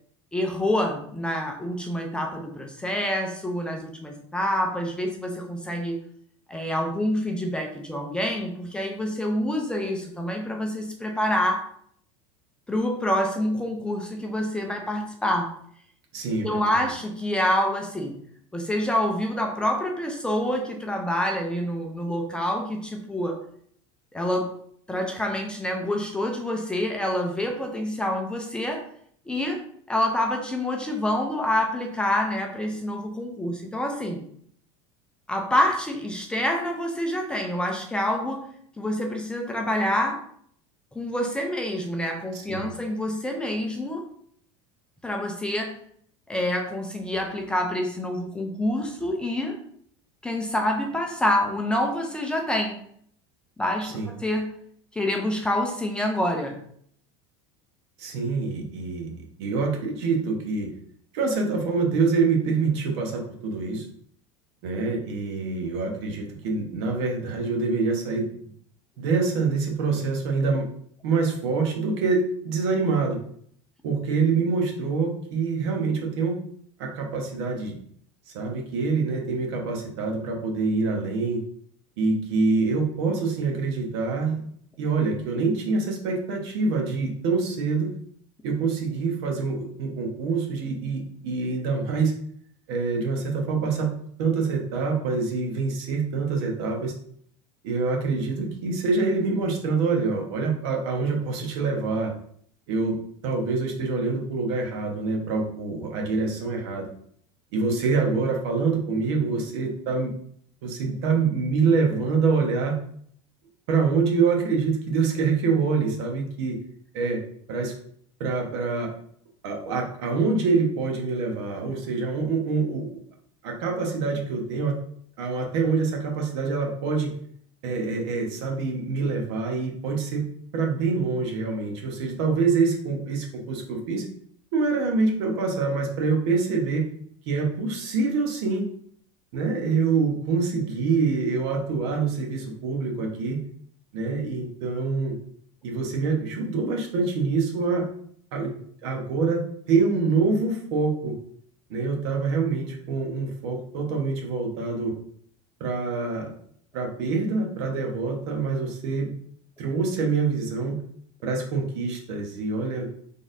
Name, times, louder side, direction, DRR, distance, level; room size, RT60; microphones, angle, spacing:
voice 1, 0.3-6.0 6.5-11.7 12.7-15.5 16.4-18.2 18.5-23.4 24.1-24.5 24.9-28.8 29.3-29.6 29.9-34.2 35.3-38.5 38.8-40.2 40.9-44.1 45.0-45.8 46.3-49.6 50.2-52.8 53.6-54.5 54.9-56.6, left 1 dB, 5° left, 2 dB, 0.5 m, -27 dB
voice 2, 16.1-16.9 42.3-42.7 53.9-54.1 58.0-60.7 61.1-63.9 64.6-68.5 69.0-70.6 71.0-73.2 73.8-76.4 76.8-77.7 78.3-81.4 82.0-84.4 84.8-87.9 88.4-92.1 92.7-93.9 94.2-96.9 97.6-102.1 102.7-103.0 103.2-106.9 107.5-110.1 110.6-112.8 113.7-116.6 116.9-117.2 117.5-117.7 118.2-118.9 119.4-123.0 123.4-124.8 125.2-127.1 127.6-130.3 130.5-134.0 134.5-136.8 137.3-138.7 139.3-143.4 143.9-145.2 145.6-147.8 148.3-148.6 148.8-149.4 149.7-151.2 151.7-154.9 155.6-156.3 156.7-159.1 159.6-160.8 161.2-162.9, right 4 dB, 75° right, 1 dB, 1.1 m, -25 dB
4.0 x 3.5 x 2.6 m, 0.63 s
cardioid pair, 155°, 14 cm